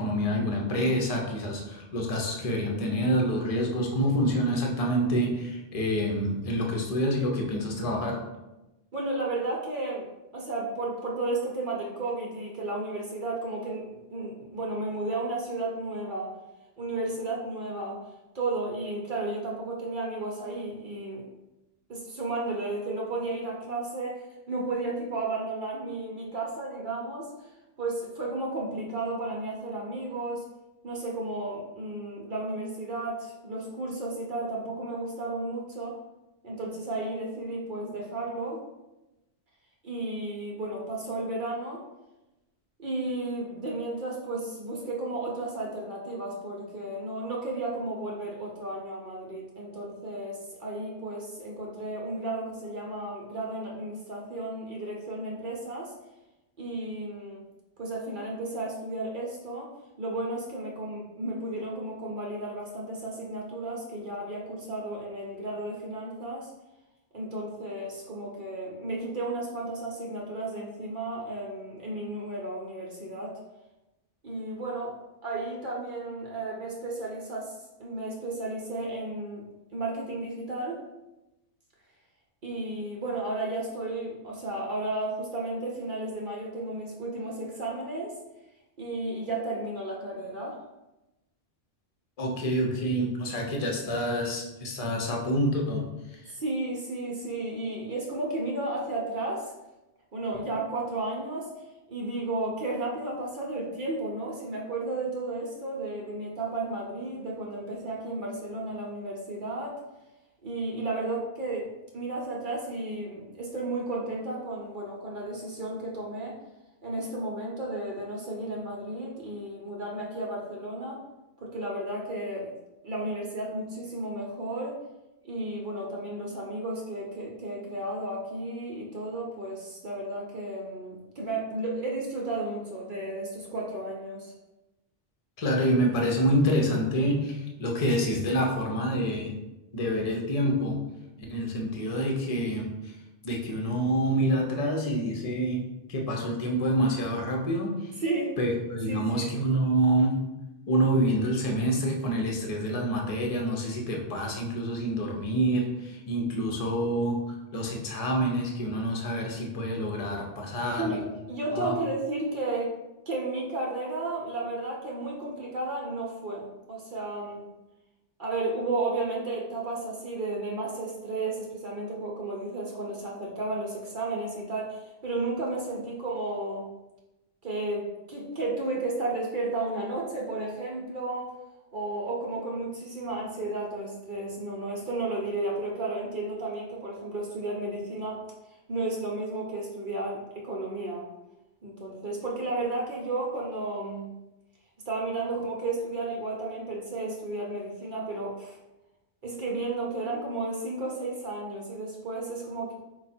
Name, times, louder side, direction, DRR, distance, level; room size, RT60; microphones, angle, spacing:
voice 1, 0.0-8.2 92.2-95.8 96.2-96.3 135.4-139.3 139.7-140.8 141.2-142.9 143.2-145.6 145.9-147.9 148.4-150.2 150.7-157.2 157.5-161.0 161.5-161.7, equal, 35° left, 0 dB, 0.7 m, -27 dB
voice 2, 8.9-16.3 16.8-18.0 18.3-21.3 21.9-27.5 27.8-30.4 30.8-36.0 36.4-38.6 39.8-41.8 42.8-55.9 56.6-57.4 57.8-59.7 60.0-66.5 67.1-73.4 74.2-75.0 75.2-79.5 79.7-80.8 82.4-88.2 88.8-90.6 96.3-99.5 100.1-101.5 101.9-109.8 110.4-116.4 116.8-121.0 121.4-122.5 122.8-124.8 125.2-134.3 148.0-148.4 148.9-149.3 160.8-161.0 161.3-162.7 163.1-167.5 168.2-176.7 177.4-181.3 181.7-188.2 188.7-191.1 191.6-194.1 194.9-198.6 199.2-202.7, right 2 dB, 50° right, -3 dB, 0.8 m, -33 dB
4.7 x 2.3 x 4.2 m, 1.0 s
omnidirectional pair, 1.2 m